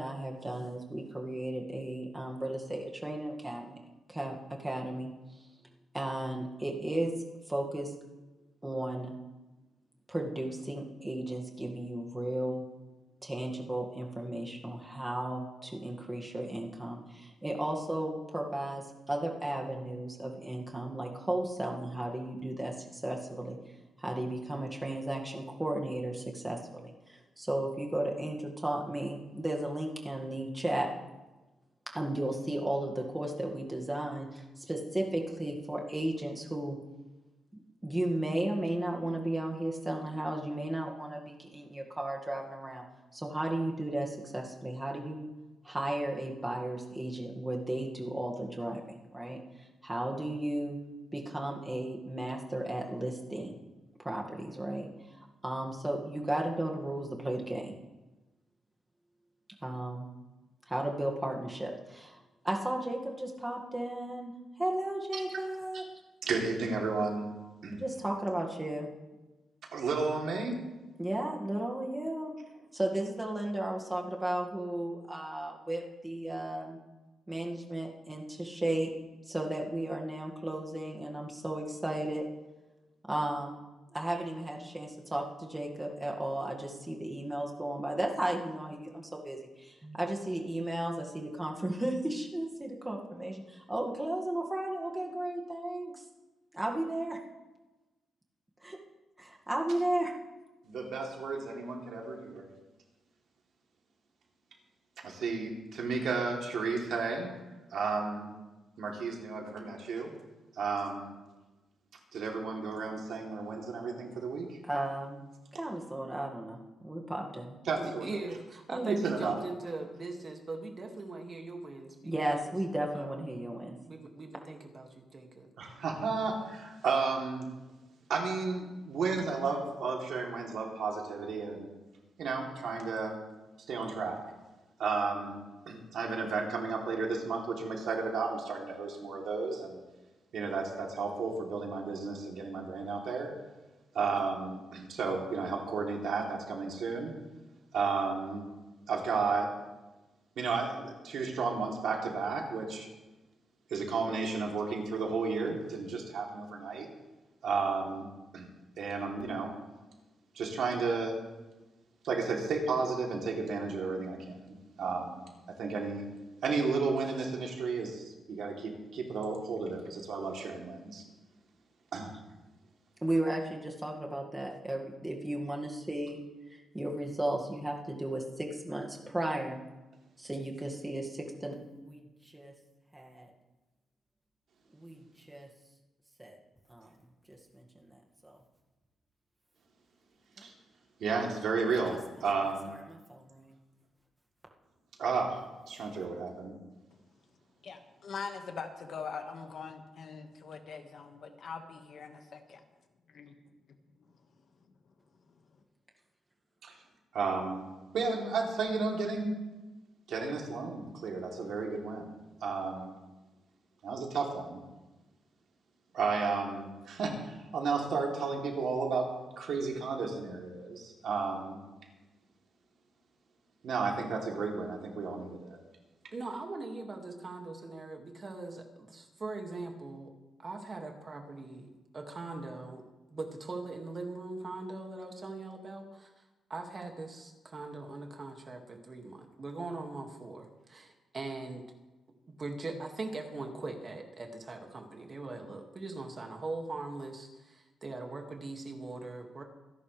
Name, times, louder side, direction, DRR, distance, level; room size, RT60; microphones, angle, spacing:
voice 1, 0.0-3.7 4.1-5.1 5.9-7.1 7.5-7.9 8.6-9.1 10.1-12.6 13.2-23.6 24.0-30.9 31.9-36.8 37.5-42.8 43.1-45.3 45.6-50.8 51.1-53.6 54.0-57.8 59.6-60.1 60.7-64.3 64.6-65.8 67.6-68.9 71.0-72.3 72.7-76.8 77.3-78.9 79.3-82.3 83.1-83.6 83.9-96.0 96.5-97.2 98.6-98.8 99.2-100.1 114.6-115.2 115.5-117.6 118.7-118.9 122.0-123.8 173.0-176.2 176.5-179.6 180.2-182.5 182.9-183.3 184.7-185.5 186.2-186.4 186.7-186.9 187.3-188.4 190.4-190.5 191.7-191.8 192.7-193.6, right 1 dB, 10° right, 0 dB, 1.9 m, -35 dB
voice 2, 66.2-67.3 67.6-67.8 69.7-70.6 100.6-102.4 105.0-107.3 107.7-108.3 108.8-110.1 110.6-111.1 112.1-114.6 117.7-118.1 118.8-119.4 125.6-127.5 128.1-131.7 132.2-133.2 133.7-134.2 134.8-135.4 135.7-139.8 140.3-143.3 143.9-147.1 147.7-148.4 148.9-149.5 150.4-152.9 153.7-156.9 157.4-158.1 158.3-158.5 158.8-159.5 160.3-161.2 162.0-165.2 165.6-166.0 166.4-171.0 171.9-172.1 190.4-190.5 191.0-192.7 195.0-195.4 195.7-196.5 206.6-206.7 207.1-207.6 207.9-209.4 210.1-212.2 212.4-212.9 213.8-214.6 215.9-217.2 217.5-219.1 219.4-221.6 223.6-225.6, right 4 dB, 75° right, -1 dB, 3.1 m, -33 dB
voice 3, 117.8-122.5 122.9-123.2 123.8-125.5 226.1-230.1 230.4-236.2 236.5-241.7 242.4-249.4, right 3 dB, 30° right, 2 dB, 2.1 m, -41 dB
voice 4, 197.6-202.6 203.1-203.4 203.7-204.1, left 5 dB, 55° left, 5 dB, 1.6 m, -43 dB
26.0 x 11.0 x 3.3 m, 1.1 s
wide cardioid pair, 145°, 0 cm